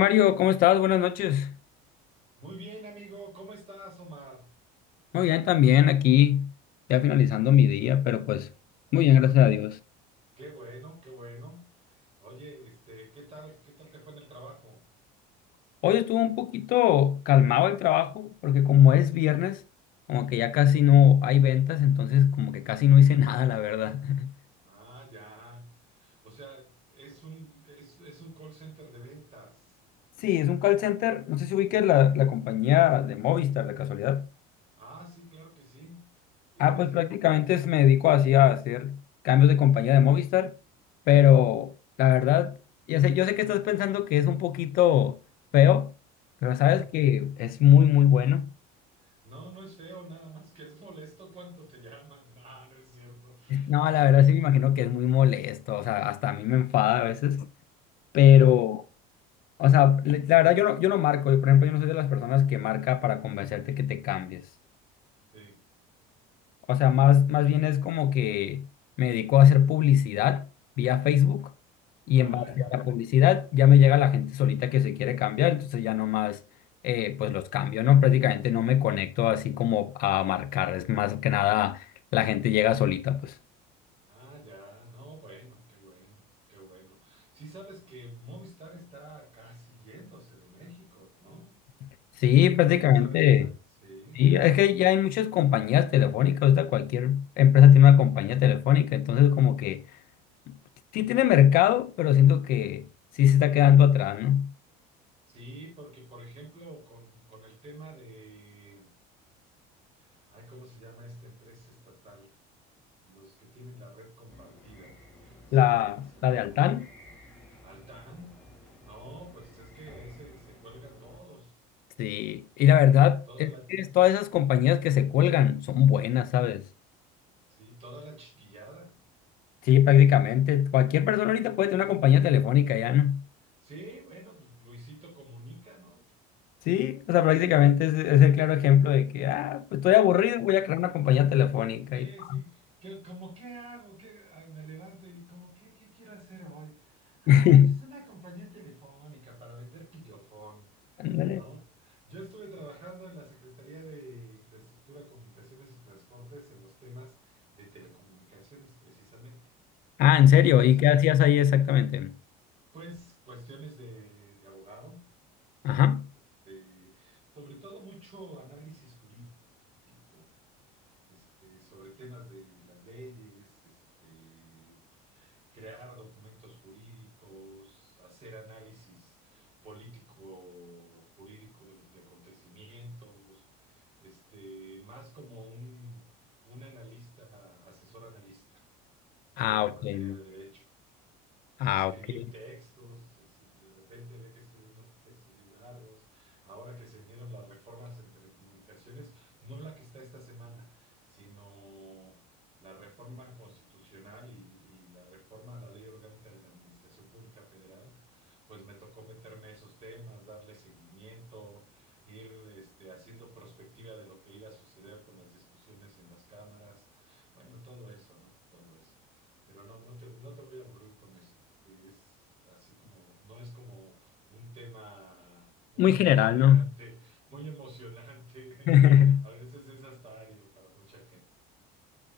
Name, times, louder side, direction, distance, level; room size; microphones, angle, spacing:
voice 1, 0.0-1.5 5.1-6.5 6.9-8.5 8.9-9.8 15.8-19.6 20.1-24.3 30.2-34.3 36.6-39.0 39.2-40.5 41.1-41.7 42.0-42.6 42.9-45.2 45.5-45.9 46.4-48.5 53.5-57.5 58.1-58.8 59.6-64.4 66.7-68.7 69.0-70.5 70.8-71.5 72.1-76.4 76.8-81.9 82.1-83.3 92.2-93.5 94.2-99.8 100.9-102.9 103.1-104.5 115.5-116.9 122.0-126.6 129.6-133.2 136.7-142.4 147.3-147.7 151.0-151.4 160.0-162.1 165.6-166.1 189.4-190.1 191.6-192.2 225.8-226.7 228.7-229.2, left 11 dB, 50° left, 0.5 m, -21 dB
voice 2, 2.4-4.5 8.5-8.6 8.9-9.5 10.3-14.8 24.6-29.7 34.8-36.1 36.5-37.0 46.6-47.0 49.0-54.4 58.4-58.7 65.3-65.6 72.1-72.8 84.1-86.2 86.5-91.5 92.7-93.5 93.8-94.3 105.3-108.9 110.0-112.3 113.0-116.8 117.5-121.6 123.2-123.7 127.5-128.9 133.6-136.1 137.4-137.5 140.2-140.3 141.9-159.5 160.6-160.9 162.7-165.0 166.4-169.3 169.9-170.3 170.8-186.1 186.4-188.6 189.5-190.7 191.7-202.2 202.6-221.4 221.6-231.2, right 1 dB, 35° right, 4.6 m, -49 dB
sound 1, 114.3-121.2, left 1 dB, 5° left, 2.9 m, -53 dB
8.7 x 7.8 x 2.7 m
cardioid pair, 155°, 19 cm